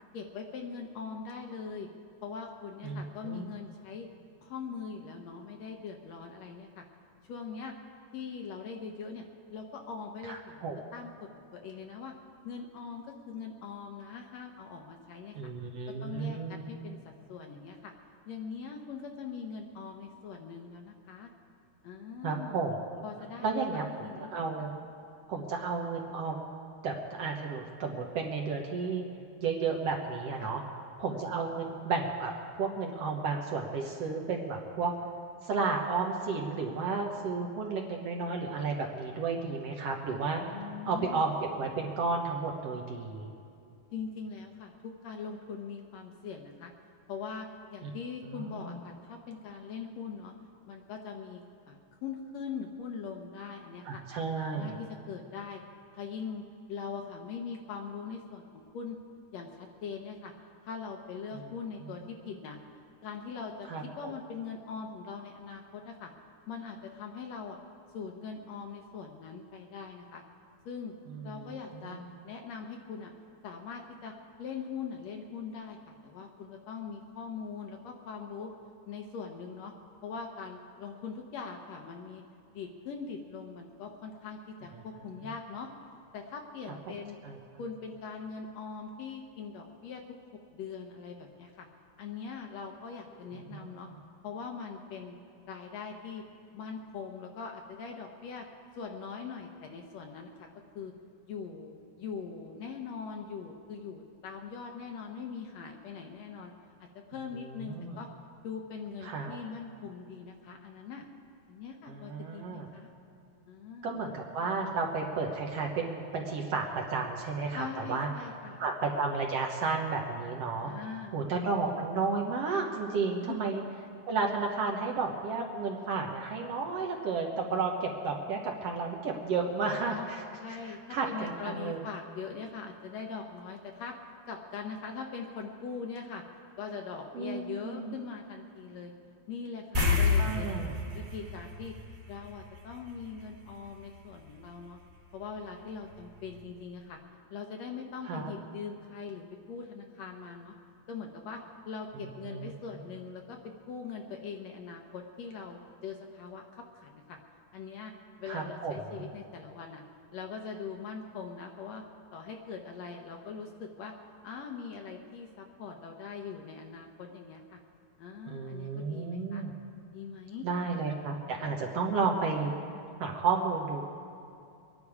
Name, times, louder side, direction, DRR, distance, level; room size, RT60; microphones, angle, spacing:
voice 1, 0.1-1.9 2.2-4.1 4.4-6.8 7.3-7.8 8.1-9.2 9.5-10.6 10.9-12.1 12.5-15.5 16.0-17.0 17.3-17.9 18.3-21.3 21.8-22.6 23.0-24.3 24.6-24.7 30.4-30.6 40.4-41.2 43.9-46.7 47.1-50.3 50.7-54.0 54.4-55.6 55.9-56.4 56.7-58.4 58.7-59.0 59.3-60.3 60.6-62.6 63.0-66.1 66.5-67.6 67.9-70.2 70.7-70.9 71.2-73.1 73.4-74.1 74.4-78.5 78.9-79.7 80.0-82.2 82.5-85.7 86.1-87.2 87.6-90.0 90.5-91.7 92.0-93.9 94.2-95.2 95.5-96.2 96.5-98.5 98.8-100.5 100.7-100.9 101.3-106.5 107.1-108.1 108.4-111.1 111.5-112.9 113.5-114.0 117.5-118.6 120.6-121.3 123.2-123.5 129.7-130.1 130.4-133.9 134.3-136.2 136.6-138.9 139.3-140.6 140.9-141.7 142.1-144.8 145.1-147.0 147.3-150.5 150.9-157.2 157.5-157.9 158.2-159.8 160.1-161.8 162.1-163.9 164.2-167.6 168.0-169.4 169.9-170.5 171.2-171.7, left 5 dB, 70° left, 2 dB, 1.8 m, -41 dB
voice 2, 2.8-3.4 10.2-10.8 15.3-16.6 22.2-22.8 23.4-24.7 25.3-26.4 26.8-29.0 29.4-30.6 31.0-32.3 32.6-34.9 35.4-40.6 40.8-43.3 47.8-47.9 48.3-48.8 53.8-54.8 61.4-61.5 62.0-62.1 63.7-64.1 71.1-72.1 87.2-87.4 93.5-93.7 107.5-108.0 109.0-109.4 111.9-112.7 113.8-118.1 118.6-120.7 121.1-123.6 124.1-130.2 130.5-131.9 137.1-138.0 140.2-140.8 148.0-148.3 151.9-152.5 158.3-159.0 168.3-169.5 170.4-172.5 173.0-173.8, right 4 dB, 65° right, 1 dB, 1.7 m, -32 dB
sound 1, 139.7-142.5 142.8-143.0 145.9-146.0 146.3-146.4, left 4 dB, 85° right, 0.4 m, -29 dB
24.5 x 10.5 x 4.8 m, 2.5 s
omnidirectional pair, 3.6 m